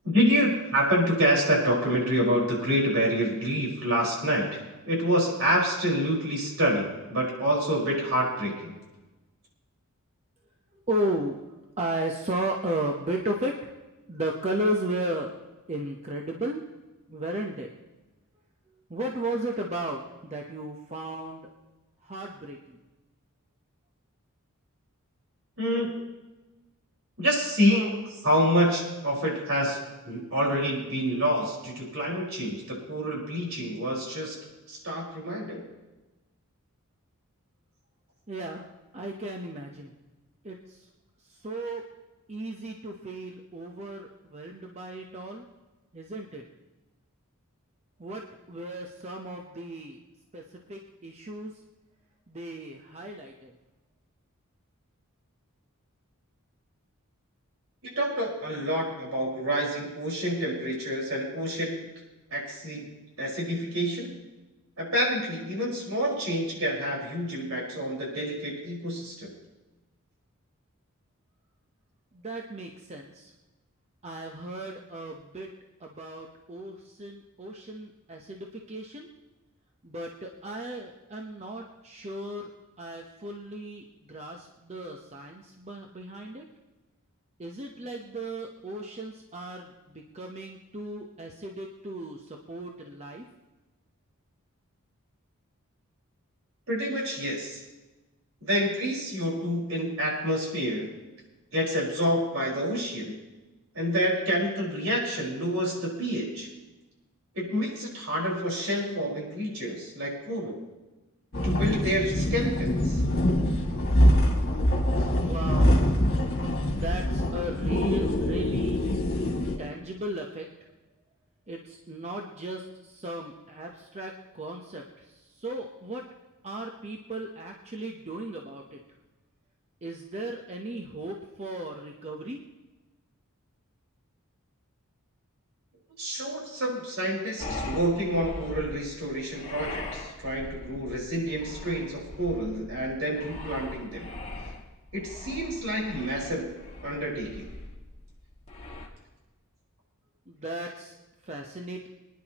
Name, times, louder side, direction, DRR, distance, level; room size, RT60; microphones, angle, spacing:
voice 1, 0.0-8.7 25.6-25.9 27.2-29.8 30.0-34.4 34.7-35.6 57.8-61.8 62.3-64.1 64.8-69.3 96.7-97.6 98.4-100.9 101.5-103.2 103.7-106.5 107.3-110.6 111.4-113.0 136.0-144.1 144.9-146.5 146.8-147.5, equal, 65° right, -3 dB, 4.9 m, -28 dB
voice 2, 10.9-11.4 11.8-13.7 14.1-15.3 15.7-16.6 17.1-17.7 18.9-21.5 22.0-22.8 38.3-38.7 38.9-39.9 40.4-40.8 41.4-41.9 42.3-45.4 45.9-46.4 48.0-50.0 50.3-50.4 50.7-51.5 52.3-53.5 72.1-73.3 74.0-75.5 75.8-79.1 79.8-82.5 82.8-86.4 87.4-93.2 115.2-115.8 116.6-118.8 119.6-120.5 121.5-126.1 126.4-128.8 129.8-132.4 150.3-150.9 151.2-151.9, right 1 dB, 30° right, 1 dB, 0.9 m, -35 dB
sound 1, 111.3-119.6, equal, 50° left, 2.2 m, -24 dB
sound 2, 137.4-148.9, left 2 dB, 30° left, 1.9 m, -40 dB
25.5 x 10.5 x 3.0 m, 1.1 s
head